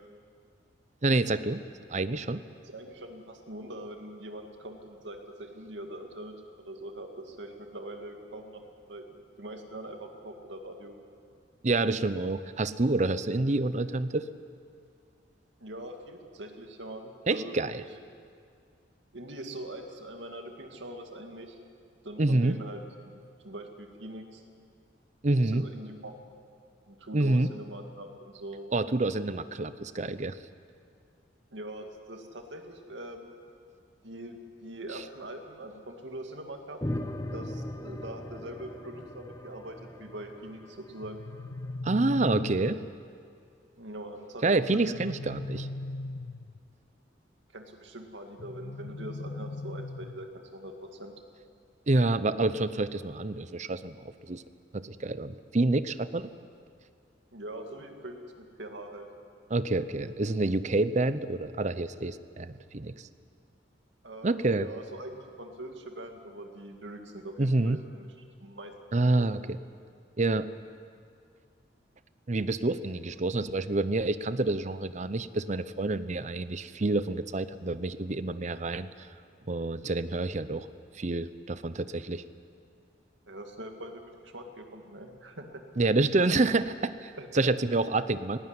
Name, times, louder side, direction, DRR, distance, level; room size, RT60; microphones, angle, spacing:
voice 1, 1.0-1.6 1.9-2.4 11.6-14.2 17.3-17.8 22.2-22.6 25.2-25.7 27.1-27.5 28.7-30.4 41.8-42.8 44.4-45.7 51.9-54.0 54.2-54.4 54.7-56.3 59.5-63.1 64.2-64.7 67.4-67.8 68.9-69.6 70.2-70.5 72.3-79.1 79.5-80.7 80.9-82.2 85.8-88.4, right 2 dB, 40° right, 13 dB, 0.7 m, -28 dB
voice 2, 2.6-6.4 6.6-11.0 15.6-17.6 19.1-21.6 22.0-24.4 25.4-26.1 26.9-28.7 29.3-29.4 31.5-33.3 34.0-36.8 37.3-41.2 43.8-44.6 45.0-45.1 47.5-51.1 57.3-59.1 64.0-64.3 64.6-68.1 68.4-68.7 69.0-69.3 83.3-85.6 87.2-87.5, right 1 dB, 75° right, 4 dB, 2.3 m, -43 dB
sound 1, 36.8-41.5, left 1 dB, 15° left, 0.9 m, -38 dB
sound 2, 41.0-43.0 44.7-46.7 48.4-50.4, left 2 dB, 80° left, 0.6 m, -39 dB
18.5 x 16.5 x 9.7 m, 2.2 s
head